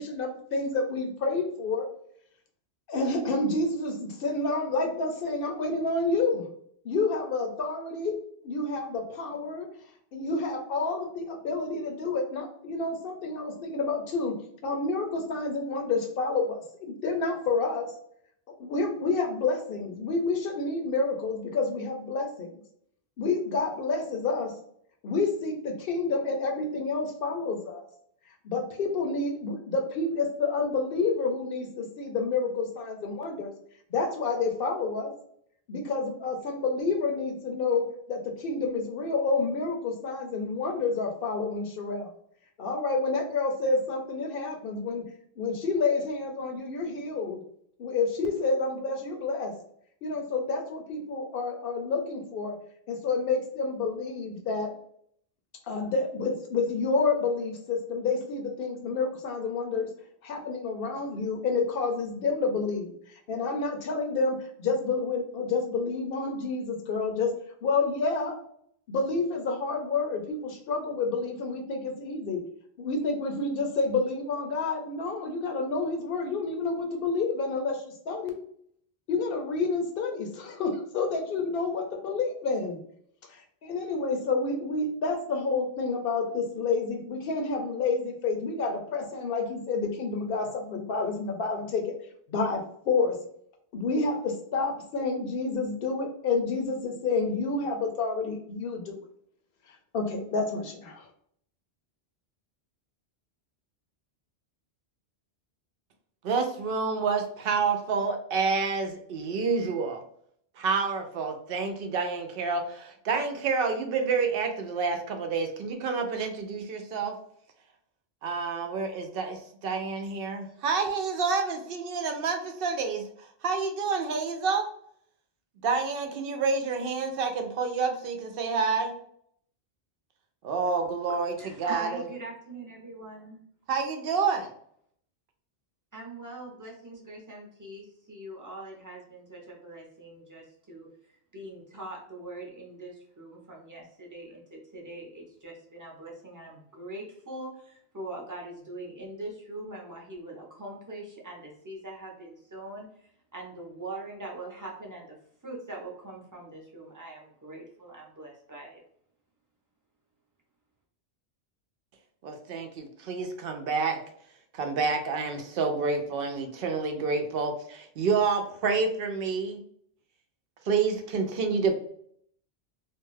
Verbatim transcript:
of the things that we prayed for. And um, Jesus was sitting on like us saying, I'm waiting on you. You have authority, you have the power, you have all of the ability to do it. Not, you know, something I was thinking about too, um, miracle signs and wonders follow us. They're not for us. We're, we have blessings. We, we shouldn't need miracles because we have blessings. We, God blesses us. We seek the kingdom and everything else follows us. But people need, the people, it's the unbeliever who needs to see the miracle signs and wonders. That's why they follow us. Because uh, some believer needs to know that the kingdom is real. Oh, miracle signs and wonders are following Sherelle. All right, when that girl says something, it happens. When, when she lays hands on you, you're healed. If she says, I'm blessed, you're blessed. You know, so that's what people are, are looking for. And so it makes them believe that, uh, that with, with your belief system, they see the things, the miracle signs and wonders happening around you, and it causes them to believe. And I'm not telling them just believe, just believe on Jesus, girl. Just, well, yeah, belief is a hard word. People struggle with belief and we think it's easy. We think if we just say believe on God, no, you got to know his word. You don't even know what to believe in unless you study. You got to read and study so, so that you know what to believe in. And anyway, so we, we that's the whole thing about this lazy. We can't have lazy faith. We got to press in, like he said, the kingdom of God suffers violence and the violent take it by force. We have to stop saying, Jesus, do it. And Jesus is saying, you have authority, you do it. Okay, that's my share. This room was powerful as usual. Powerful. Thank you, Diane Carroll. Diane Carroll, you've been very active the last couple of days. Can you come up and introduce yourself? Uh, where is, Di- is Diane here? Hi, Hazel. I haven't seen you in a month of Sundays. How you doing, Hazel? Diane, can you raise your hand so I can pull you up so you can say hi? Oh, glory to God. Hi, good afternoon, everyone. How you doing? I'm well. Blessings, grace, and peace to you all. It has been such a blessing just to being taught the word in this room from yesterday into today. It's just been a blessing, and I'm grateful for what God is doing in this room and what he will accomplish, and the seeds that have been sown and the watering that will happen and the fruits that will come from this room. I am grateful and blessed by it. Well, thank you. Please come back. Come back. I am so grateful. I'm eternally grateful. You all pray for me. Please continue to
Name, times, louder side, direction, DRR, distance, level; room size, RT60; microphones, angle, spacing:
voice 1, 0.0-1.9 2.9-6.5 6.8-9.7 10.1-17.9 18.6-22.5 23.2-24.5 25.0-27.8 28.4-33.5 33.9-35.1 35.7-42.1 42.6-45.0 45.4-47.4 47.8-49.5 50.0-52.6 52.9-54.8 55.7-59.9 60.2-62.9 63.3-67.3 67.6-68.4 68.9-72.4 72.8-78.4 79.1-82.8 83.3-91.9 92.3-93.2 93.7-99.0 99.9-101.0, left 3 dB, 60° left, 3 dB, 0.8 m, -29 dB
voice 2, 106.2-110.0 110.6-117.1 118.2-124.7 125.6-128.9 130.4-132.0 133.7-134.5 162.2-164.0 164.5-169.6 170.7-171.8, right 4 dB, 65° right, 5 dB, 0.7 m, -28 dB
voice 3, 131.4-133.4 135.9-140.9 141.3-155.2 155.4-158.8, right 2 dB, 20° right, -2 dB, 0.6 m, -42 dB
2.6 x 2.2 x 3.1 m, 0.66 s
omnidirectional pair, 1.1 m